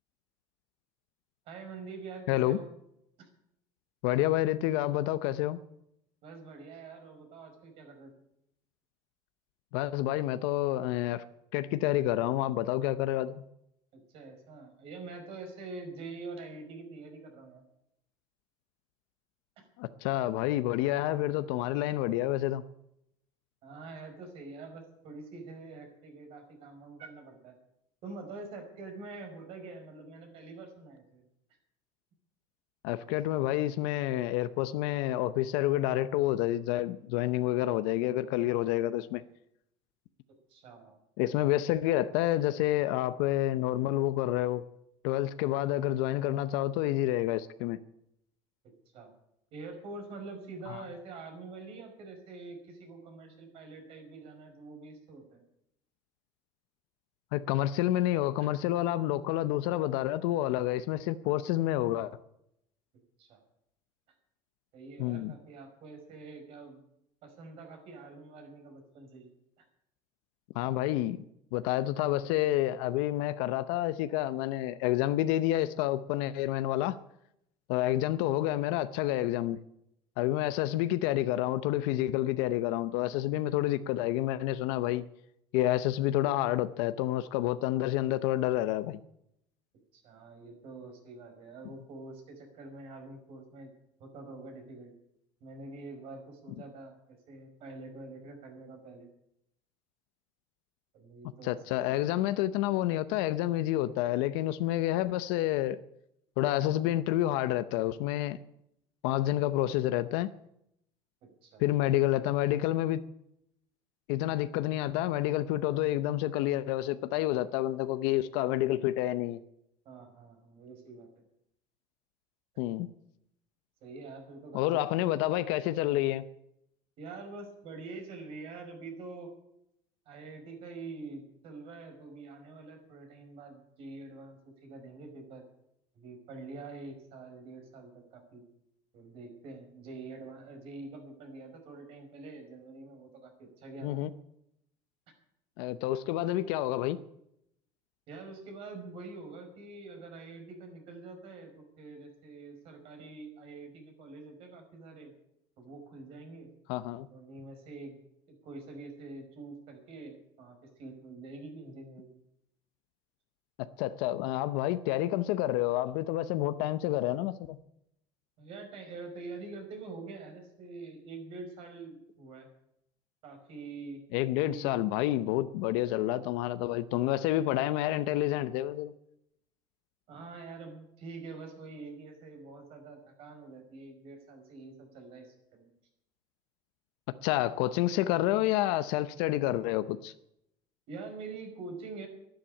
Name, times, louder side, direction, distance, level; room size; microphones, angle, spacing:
voice 1, 1.5-2.6 3.2-3.3 6.2-8.1 13.9-17.6 23.6-27.5 28.0-31.2 40.5-41.0 48.9-49.1 49.5-55.4 63.2-63.4 64.7-66.8 67.2-69.3 69.6-69.7 89.9-93.7 94.0-94.9 95.4-99.1 100.9-102.0 111.2-111.6 119.9-121.2 123.8-124.8 127.0-129.3 130.1-135.4 136.0-138.4 138.9-144.0 148.1-151.5 151.8-155.1 155.6-156.5 157.1-158.0 158.3-162.2 168.4-172.5 173.2-174.0 174.4-174.9 180.1-185.7 190.9-192.1, right 3 dB, 60° right, 5.2 m, -46 dB
voice 2, 2.3-2.6 4.0-5.6 9.7-11.2 11.5-13.4 19.8-22.6 32.8-39.2 41.2-44.6 45.0-47.8 50.7-50.8 57.3-62.1 65.0-65.3 70.5-71.2 71.5-77.0 77.7-79.6 80.2-85.0 85.5-89.0 101.4-105.8 106.4-108.4 109.0-110.3 111.6-113.0 114.1-119.4 122.6-122.9 124.5-126.2 143.8-144.1 145.6-147.0 156.7-157.1 163.6-167.6 174.1-178.9 187.2-190.1, left 14 dB, 80° left, 0.7 m, -29 dB
11.5 x 10.5 x 9.9 m
cardioid pair, 120°, 11 cm